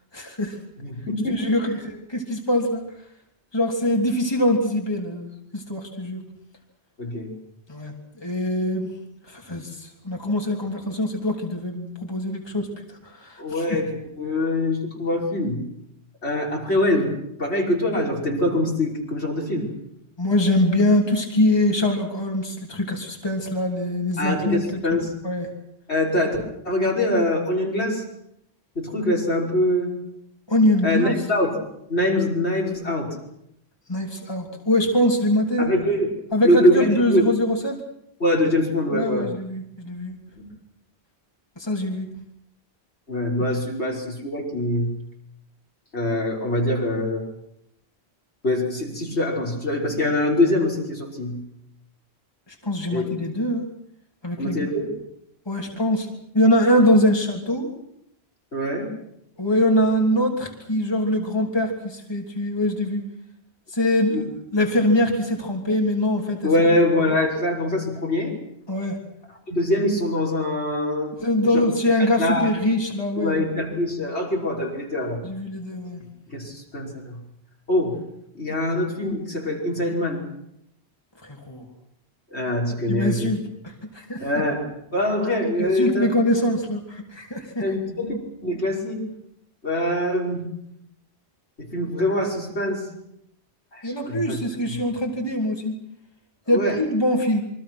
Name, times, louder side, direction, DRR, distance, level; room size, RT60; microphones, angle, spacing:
voice 1, 0.1-0.6 1.3-2.8 3.5-6.2 7.7-8.9 9.3-13.8 20.2-25.5 30.5-31.2 33.9-35.7 36.3-37.8 38.9-40.2 41.6-42.1 52.5-53.7 54.2-54.7 55.5-56.1 56.3-57.7 59.4-63.0 63.7-64.2 64.5-66.5 68.7-69.0 71.2-73.6 75.2-76.0 81.2-81.6 82.9-84.4 85.6-87.7 93.8-95.7 96.5-97.4, left 1 dB, 20° left, 1 dB, 3.3 m, -23 dB
voice 2, 0.8-1.7 7.0-7.3 13.4-13.9 14.2-15.6 16.2-17.1 17.4-19.7 24.2-25.1 25.9-26.4 26.6-28.0 28.8-29.9 30.8-31.6 31.9-33.1 35.6-36.1 36.4-37.3 38.2-39.3 40.4-40.5 43.1-44.9 45.9-47.2 48.4-51.4 52.9-53.2 54.4-54.9 58.5-58.9 64.1-64.2 66.4-68.3 69.5-71.2 71.4-71.7 72.0-72.5 73.2-75.2 76.3-77.2 77.7-78.0 78.3-80.2 82.3-83.3 84.2-84.6 84.9-86.4 87.6-88.2 88.4-89.0 89.6-90.4 91.6-92.8 93.7-94.4 96.5-96.8, left 1 dB, 75° left, -2 dB, 5.9 m, -23 dB
27.5 x 24.0 x 6.2 m, 0.75 s
omnidirectional pair, 1.1 m